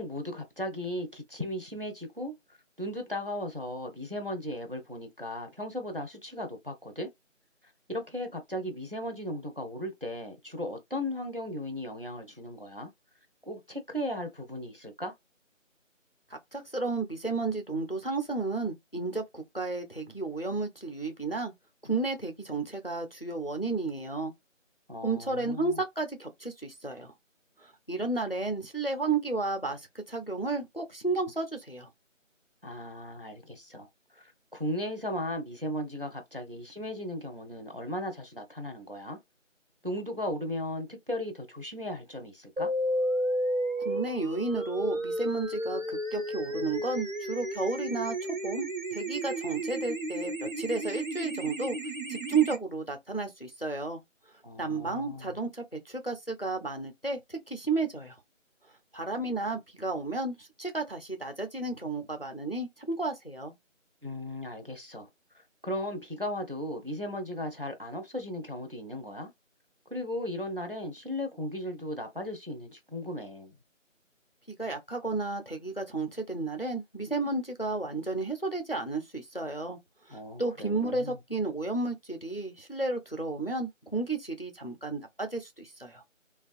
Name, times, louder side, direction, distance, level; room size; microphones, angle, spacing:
voice 1, 0.0-7.1 7.9-12.9 13.4-15.1 24.9-25.8 32.6-33.9 34.1-39.2 39.8-42.7 54.4-55.4 64.0-65.1 65.3-69.3 69.9-73.6 80.1-81.2, left 1 dB, 45° right, 0.6 m, -36 dB
voice 2, 16.3-21.5 21.8-24.3 25.0-27.1 27.6-31.9 43.8-48.2 48.4-51.8 52.1-54.0 54.6-58.2 58.9-63.5 74.5-79.8 80.1-86.0, right 3 dB, 50° left, 0.4 m, -32 dB
sound 1, 42.6-52.6, right 1 dB, 80° right, 0.9 m, -32 dB
2.4 x 2.3 x 2.5 m
figure-of-eight pair, 180°, 39 cm